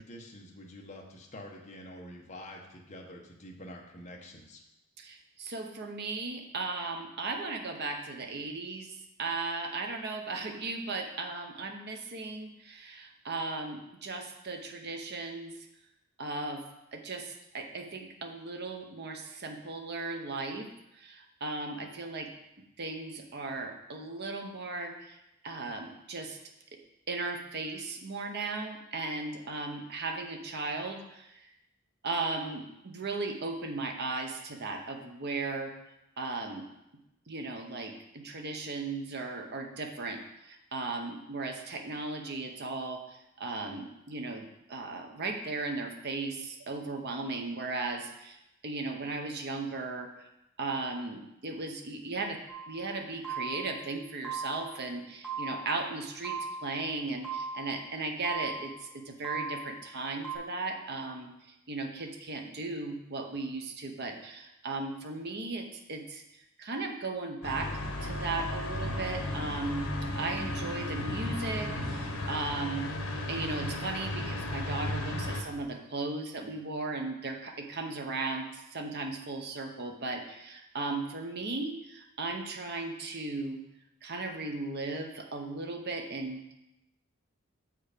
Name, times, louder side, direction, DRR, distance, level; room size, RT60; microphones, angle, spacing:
voice 1, 0.0-4.6, left 1 dB, 35° left, 0 dB, 1.0 m, -47 dB
voice 2, 5.0-15.5 16.2-16.6 16.9-20.7 21.0-22.3 22.8-25.2 25.4-26.4 27.1-31.5 32.0-35.7 36.2-36.7 37.3-50.1 50.6-52.4 52.7-66.2 66.6-69.9 70.2-72.9 73.3-83.6 84.0-86.6, right 3 dB, 50° right, 4 dB, 0.9 m, -36 dB
sound 1, 52.5-52.8 53.2-53.8 54.2-54.8 55.2-55.8 56.2-56.8 57.2-57.8 58.2-58.8 59.2-59.8 60.2-60.4, right 4 dB, ahead, 1.4 m, -38 dB
sound 2, 67.4-75.4, left 1 dB, 80° left, 1.1 m, -34 dB
7.1 x 4.7 x 5.1 m, 0.88 s
head